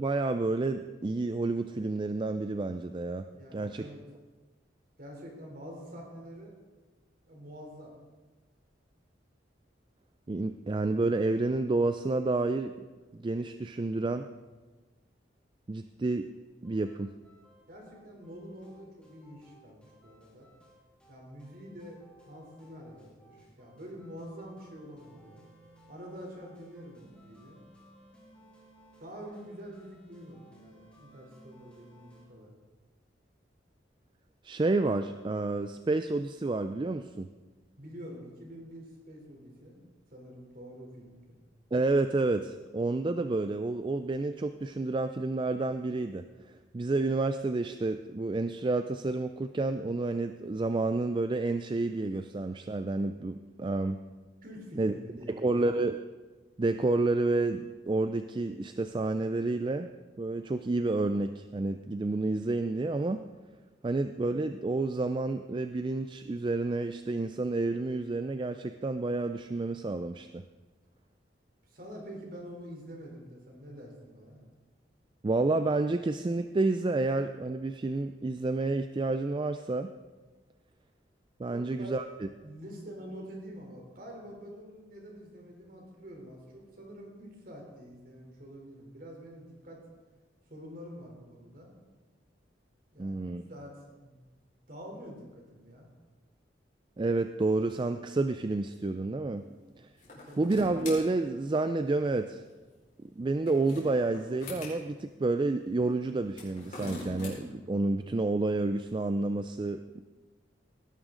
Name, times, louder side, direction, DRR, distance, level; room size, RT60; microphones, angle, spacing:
voice 1, 0.0-3.2 3.5-3.9 10.3-12.7 13.1-14.3 15.7-16.3 16.6-17.1 34.4-37.3 41.7-54.0 54.8-54.9 55.3-56.0 56.6-59.9 60.2-63.2 63.8-70.4 75.2-79.9 81.4-82.3 93.0-93.4 97.0-99.4 99.8-99.9 100.4-102.4 103.2-110.0, right 2 dB, 25° right, 9 dB, 0.3 m, -30 dB
voice 2, 3.3-4.0 5.0-6.5 7.3-7.9 17.7-20.5 21.1-22.0 22.3-25.4 25.9-27.6 29.0-32.5 37.8-39.8 40.1-41.4 54.4-55.5 71.7-74.4 81.5-82.0 82.4-89.8 90.5-91.8 92.9-94.2 94.7-95.9 99.4-99.6 100.1-100.6, equal, 50° right, 0 dB, 3.5 m, -46 dB
sound 1, 16.6-32.3, right 1 dB, 5° left, 2.8 m, -59 dB
sound 2, 100.0-101.0 103.2-104.7 106.3-107.3, left 2 dB, 45° left, 4.9 m, -41 dB
18.5 x 11.0 x 3.8 m, 1.3 s
head